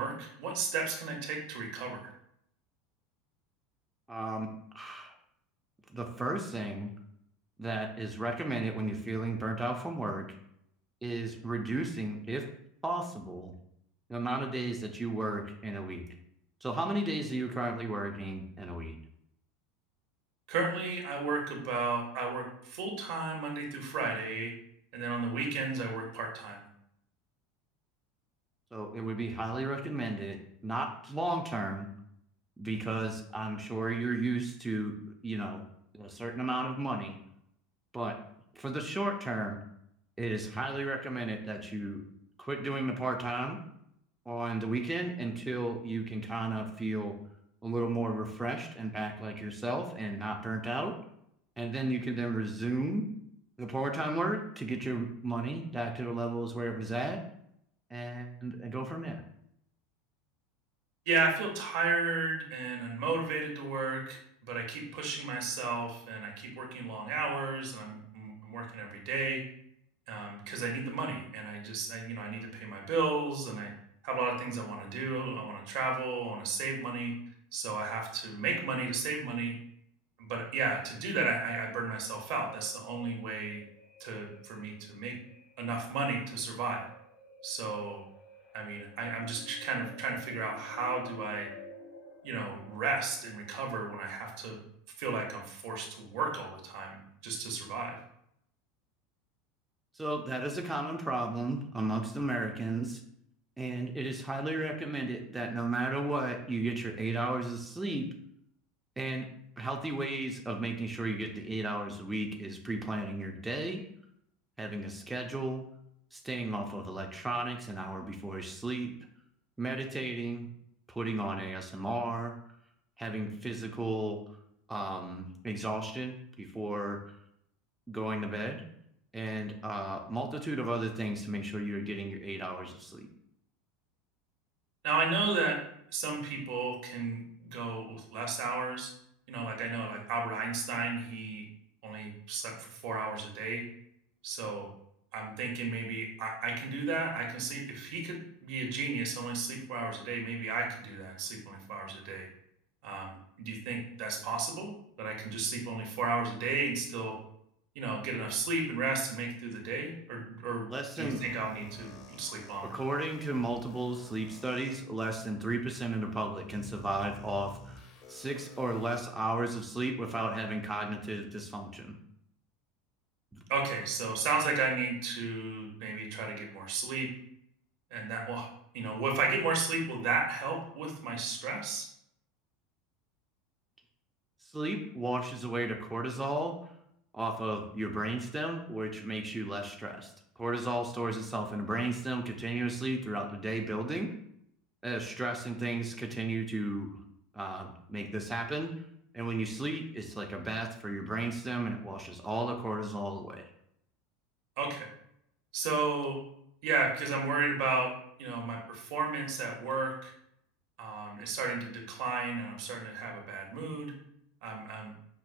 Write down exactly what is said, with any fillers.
work, what steps can I take to recover? Um, the first thing that is recommended when you're feeling burnt out from work is reducing, if possible, the amount of days that you work in a week. So, how many days are you currently working in a week? Currently, I work about I work full time Monday through Friday, and then on the weekends I work part time. So, it would be highly recommended, not long term, because I'm sure you're used to, you know, a certain amount of money. But for the short term, it is highly recommended that you quit doing the part time on the weekend until you can kind of feel a little more refreshed and back like yourself and not burnt out. And then you can then resume the part time work to get your money back to the levels where it was at and, and go from there. Yeah, I feel tired and unmotivated to work, but I keep pushing myself and I keep working long hours and I'm, I'm working every day because I need the money and I just, I, you know, I need to pay my bills and I have a lot of things I want to do. I want to travel, I want to save money. So I have to make money to save money. But yeah, to do that, I, I burn myself out. That's the only way to for me to make enough money to survive. So, I mean, I, I'm just kind of trying to figure out how do I, you know, rest and recover when I have to feel like I'm forced to work all the time just to survive. So that is a common problem amongst Americans, and it is highly recommended that no matter what, you get your eight hours of sleep. And healthy ways of making sure you get the eight hours a week is pre-planning your day, having a schedule, staying off of electronics an hour before you sleep, meditating, putting on A S M R, having physical um, exhaustion before going to bed, and a multitude of other things to make sure you're getting your eight hours of sleep. Now I know that some people can go with less hours. You know, like I know like Albert Einstein, he only slept for four hours a day. So I'm thinking maybe I, I can do that. I can sleep. If he could be a genius, only sleep four hours a day, maybe I could do that and sleep only four hours a day. Um, do you think that's possible? That I can just sleep only four hours a day and still, you know, get enough sleep and rest and make it through the day? Or, or Less do you than, think I'll need to sleep longer? according to multiple sleep studies, less than three percent of the public can survive off six or less hours of sleep without having cognitive dysfunction. Okay, so sounds like I need to maybe try to get more sleep, and that will, you know, well, if I get more sleep, will that help with my stress? Sleep washes away the cortisol off of your brainstem, which makes you less stressed. Cortisol stores itself in the brainstem continuously throughout the day, building as stress and things continue to uh, make this happen. And when you sleep, it's like a bath for your brainstem, and it washes all the cortisol away. Okay, so yeah, because I'm worried about, you know, my performance at work um, is starting to decline, and I'm starting to have a bad mood. I'm, I'm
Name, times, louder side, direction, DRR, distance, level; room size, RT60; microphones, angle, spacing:
voice 1, 0.0-2.0 20.5-24.5 24.9-26.7 61.1-64.2 64.5-69.4 70.1-73.7 74.0-77.1 77.5-79.5 80.2-83.6 84.0-85.1 85.6-86.8 87.4-88.0 88.5-91.5 92.2-94.6 95.0-98.0 134.8-135.6 135.9-138.9 139.3-141.4 141.8-143.6 144.2-144.7 145.1-152.3 152.8-154.7 155.0-157.2 157.7-160.7 161.0-162.8 173.5-177.1 177.9-178.5 178.7-181.9 204.6-204.9 205.5-206.2 206.6-210.1 210.8-214.0 214.4-214.9, right 4 dB, 65° right, 1 dB, 0.9 m, -34 dB
voice 2, 4.1-4.5 4.7-5.1 5.9-6.9 7.6-10.3 11.0-12.5 12.8-13.5 14.1-16.0 16.6-19.0 28.7-31.9 32.6-34.9 35.2-35.6 35.9-37.2 37.9-38.2 38.5-39.6 40.2-42.0 42.4-43.6 44.3-47.1 47.6-51.0 51.6-53.1 53.6-57.2 57.9-59.2 99.9-103.0 103.6-108.1 109.0-109.3 109.6-113.8 114.6-115.6 116.1-118.9 119.6-120.5 120.9-122.3 123.0-124.2 124.7-127.0 127.9-128.7 129.1-133.1 160.7-161.2 162.6-172.0 173.3-173.4 184.4-186.5 187.1-190.1 190.4-194.1 194.8-196.9 197.3-198.9 199.1-203.5, right 2 dB, 10° right, 1 dB, 0.4 m, -34 dB
sound 1, 82.2-93.7, left 1 dB, 60° left, 0.9 m, -52 dB
sound 2, 161.0-164.8 165.5-165.6 166.5-169.0, left 2 dB, 45° left, 0.6 m, -51 dB
5.7 x 2.0 x 2.5 m, 0.72 s
supercardioid pair, 150°, 0 cm